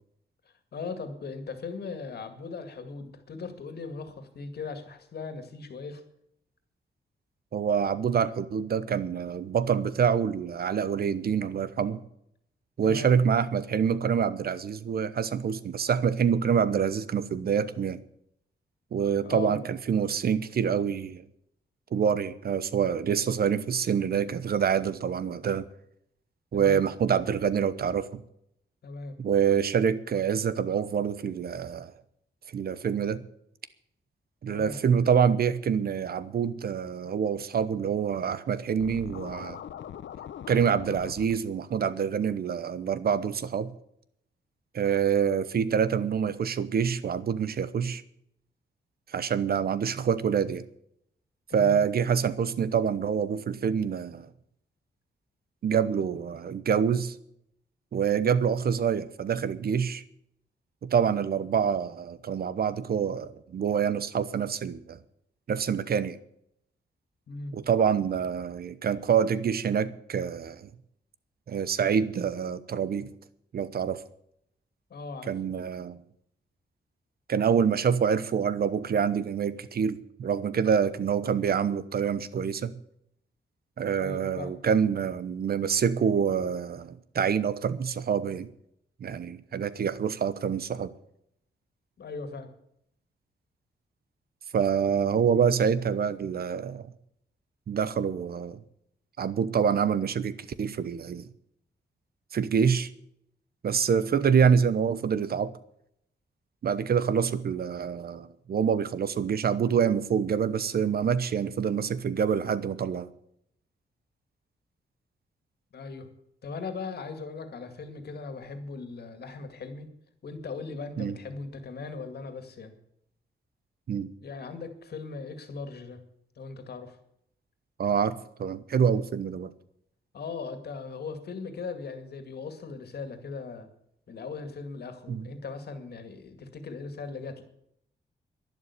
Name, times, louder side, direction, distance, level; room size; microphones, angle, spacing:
voice 1, 0.5-6.0 12.8-13.1 19.2-19.7 26.5-26.8 28.8-29.2 34.5-34.8 51.5-51.8 67.3-67.6 74.9-75.3 84.0-84.6 92.0-92.5 115.7-116.1 116.4-119.9 120.2-122.7 124.2-126.0 126.4-127.0 130.1-133.7 134.1-137.4, left 4 dB, 60° left, 2.2 m, -39 dB
voice 2, 7.5-12.0 12.8-18.0 18.9-21.2 21.9-25.7 26.5-28.2 29.2-31.9 32.5-33.2 34.4-39.6 40.5-43.7 44.7-48.0 49.1-50.6 51.5-54.3 55.6-57.1 57.9-60.0 60.8-65.0 65.5-66.2 67.5-70.7 71.5-73.1 73.5-74.0 75.3-76.0 77.3-82.8 83.8-88.5 89.0-90.9 94.5-96.9 97.7-98.6 99.2-101.3 102.3-102.9 103.6-105.5 106.6-113.1 121.0-121.2 123.9-124.1 127.8-129.5 135.1-135.3, right 7 dB, 55° right, 0.9 m, -26 dB
Scratching (performance technique), 38.8-41.4, left 9 dB, 85° left, 0.8 m, -41 dB
12.0 x 11.0 x 8.3 m
wide cardioid pair, 150°, 19 cm